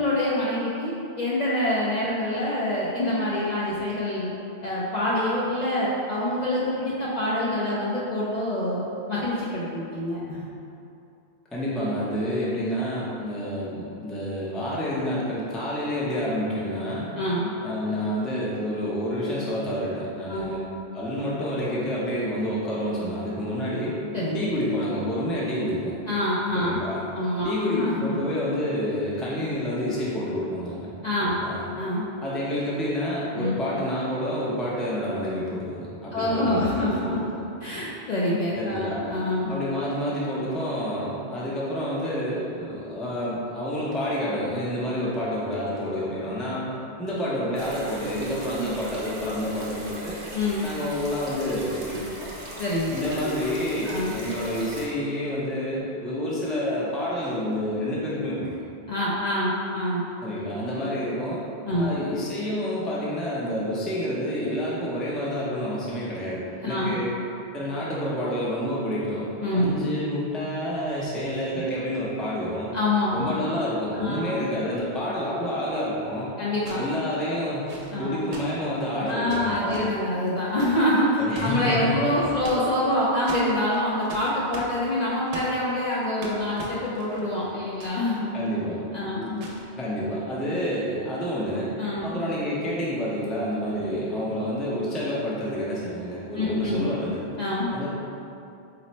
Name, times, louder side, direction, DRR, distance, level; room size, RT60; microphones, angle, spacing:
voice 1, 0.0-4.3 4.6-10.4 17.2-17.6 20.3-20.5 24.1-24.4 26.1-26.8 27.1-28.2 31.0-31.4 31.7-32.1 33.4-33.6 36.1-37.2 37.6-39.5 50.3-50.7 52.6-53.0 53.8-54.2 58.9-60.1 61.7-61.9 66.6-67.0 69.4-69.7 72.7-73.4 73.9-74.4 76.4-76.8 77.9-78.2 79.0-88.3 88.9-89.5 91.8-92.2 96.3-96.8 97.4-97.7, left 1 dB, 55° left, -7 dB, 0.5 m, -26 dB
voice 2, 11.5-17.1 17.6-20.6 20.9-24.0 24.3-26.0 26.5-27.0 27.4-30.9 31.2-31.6 32.2-37.3 38.5-39.0 39.5-46.7 47.0-50.2 50.6-52.3 52.9-58.5 60.2-61.5 61.8-67.1 67.5-72.7 73.1-76.3 76.7-77.7 78.0-79.9 81.2-82.1 88.3-88.8 89.7-91.7 92.0-97.2 97.7-97.9, equal, ahead, -7 dB, 0.4 m, -28 dB
sound 1, 47.5-54.9, right 1 dB, 45° right, 0.8 m, -39 dB
sound 2, 74.8-74.9 76.6-81.7 82.2-82.9 83.2-88.2 88.5-88.6 89.4-89.7 90.6-90.8, right 1 dB, 90° right, 0.9 m, -41 dB
4.1 x 2.1 x 4.1 m, 2.7 s
omnidirectional pair, 1.1 m